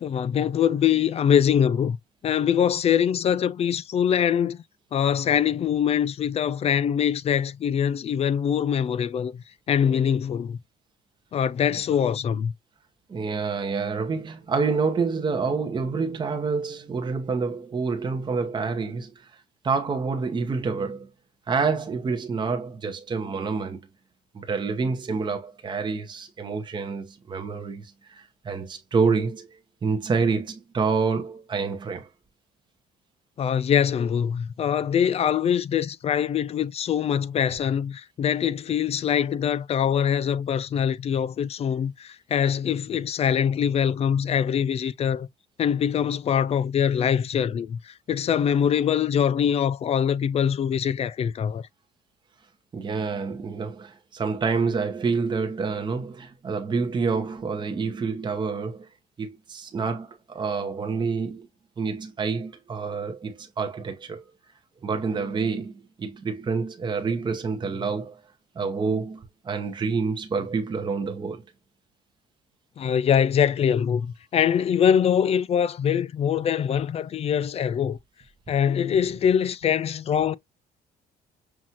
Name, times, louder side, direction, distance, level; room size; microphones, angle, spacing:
voice 1, 0.0-2.0 2.2-4.6 4.9-10.6 11.3-12.5 33.4-45.3 45.6-51.6 72.8-78.0 78.5-80.3, left 8 dB, 35° left, 0.4 m, -23 dB
voice 2, 13.1-21.1 21.5-23.8 24.3-29.5 29.8-32.1 52.7-58.9 59.2-61.5 61.8-64.2 64.8-68.2 68.5-71.4, right 4 dB, 25° right, 0.9 m, -28 dB
5.8 x 2.4 x 2.8 m
cardioid pair, 110°, 17 cm